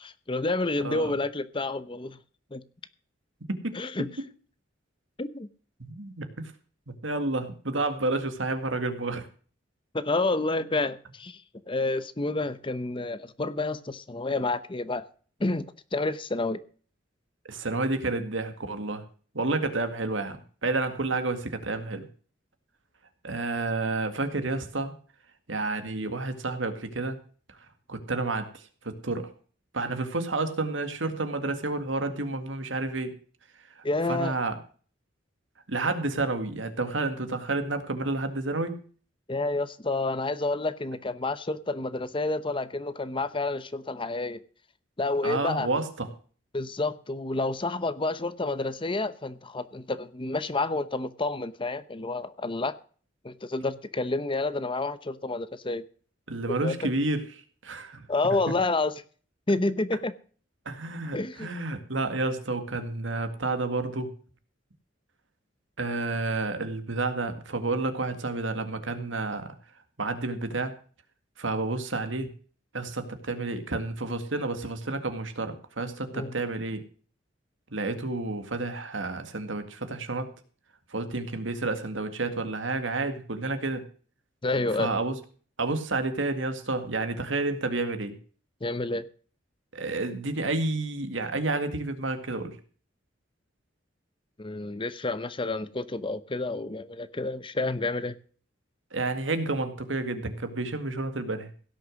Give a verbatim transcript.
كنا بنعمل غدوه اه. بالاكل بتاعهم والله. يلا بضاعة ببلاش وصاحبها راجل بغل. اه والله فعلا. آه، اسمه ده كان آه، اخبار بقى يا اسطى الثانويه معاك ايه بقى؟ كنت بتعمل ايه في الثانويه؟ الثانوية دي كانت ضحك والله، والله كانت أيام حلوة يا عم، بعيدا عن كل حاجة بس كانت أيام حلوة. آه فاكر يا اسطى، يعني واحد صاحبي قبل كده كنت أنا معدي في الطرق، فاحنا في الفسحة أصلا الشرطة المدرسية والحوارات دي وما- مش عارف ايه. يا فأنا لحد ثانوي، يعني أنت متخيل، أنت متخيل إنها مكملة لحد ثانوي؟ يا يا اسطى انا عايز اقول لك ان كان معاه الشرطه المدرسيه ديت ولا كأنه كان معاه فعلا الشرطه الحقيقيه. لا وايه اه بقى؟ واسطة. بالظبط. ولو صاحبك بقى شرطه مدرسيه فانت خل... انت ماشي معاهم وانت مطمن، فاهم اللي هو الله. انت تقدر تكلمني انا، ده انا معايا واحد شرطه مدرسيه. اللي ملوش كبير. اه والله العظيم. لا يا اسطى، وكان بتاع ده برضو. آه البتاع ده، فبقول لك واحد صاحبي ده لما كان آه، معدي من البتاع، فببص عليه، يا اسطى انت بتعمل ايه؟ كان في فصلنا بس فصلنا كان مشترك، فيا اسطى انت بتعمل ايه؟ لقيته فاتح آه، سندوتش، فاتح شنط، فقلت يمكن بيسرق سندوتشات ولا حاجة، عادي كلنا كده. ايوه ايوه. فأبص أبص عليه تاني يا اسطى، يعني تخيل انت بيعمل ايه. يعمل ايه؟ آه، اديني اي، يعني اي حاجة تيجي في دماغك كده قول. مم، بيسرق مثلا كتب او كده او بيعمل كده، مش فاهم بيعمل ايه. يعني حجة منطقية جدا، كان بيشم شنط البنات.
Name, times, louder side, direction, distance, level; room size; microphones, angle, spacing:
voice 1, 0.0-2.2 2.5-2.6 3.7-4.1 5.2-5.5 9.9-11.4 11.7-15.0 15.4-16.6 33.8-34.3 39.3-44.4 45.0-45.7 46.5-52.7 53.2-55.8 56.6-56.8 58.1-58.9 59.5-60.1 61.1-61.5 76.1-76.3 84.4-84.9 88.6-89.1 94.4-98.2, left 2 dB, 25° left, 0.8 m, -29 dB
voice 2, 3.5-3.8 5.8-6.5 6.9-9.3 17.5-19.0 19.3-22.1 23.2-24.9 25.5-27.2 27.9-29.3 29.7-33.1 34.1-34.6 35.7-38.8 45.2-46.1 56.3-57.2 57.6-58.1 60.7-64.1 65.8-69.6 70.0-70.7 71.4-72.3 72.7-76.8 77.7-80.3 80.9-83.8 84.8-85.1 85.6-88.2 89.7-92.6 98.9-101.5, right 2 dB, 80° right, 2.0 m, -30 dB
17.0 x 6.7 x 6.3 m
head